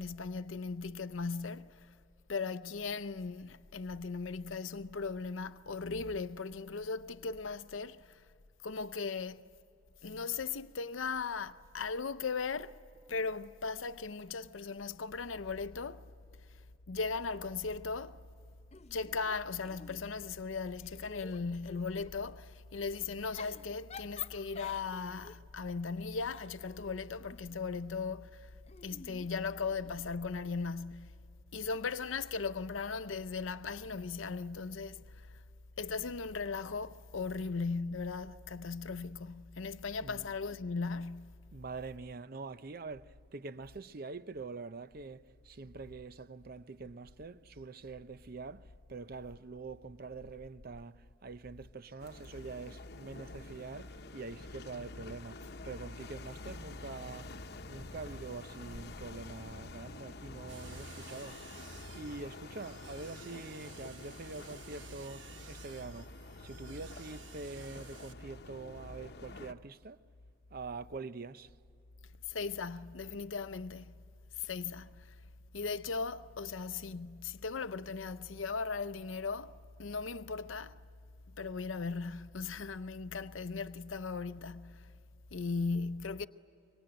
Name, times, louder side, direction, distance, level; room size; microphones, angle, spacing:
voice 1, 0.0-1.9 2.3-8.2 8.6-9.4 10.0-12.8 13.1-16.1 16.9-18.2 18.9-28.5 28.8-31.1 31.5-35.0 35.8-41.3 72.3-73.9 74.4-75.1 75.5-80.8 81.4-84.9 85.3-86.3, left 4 dB, 85° left, 0.7 m, -38 dB
Giggle / Chuckle chortle, 18.7-20.3 20.7-22.2 23.1-27.6 28.7-30.1, left 4 dB, 35° left, 0.7 m, -52 dB
voice 2, 41.5-57.3 57.7-61.4 61.9-70.0 70.5-71.5, right 3 dB, 50° right, 0.6 m, -45 dB
sound 1, 52.0-69.5, left 2 dB, 55° left, 1.0 m, -48 dB
sound 2, 60.5-68.1, right 7 dB, 65° right, 1.1 m, -55 dB
25.5 x 24.5 x 9.1 m
head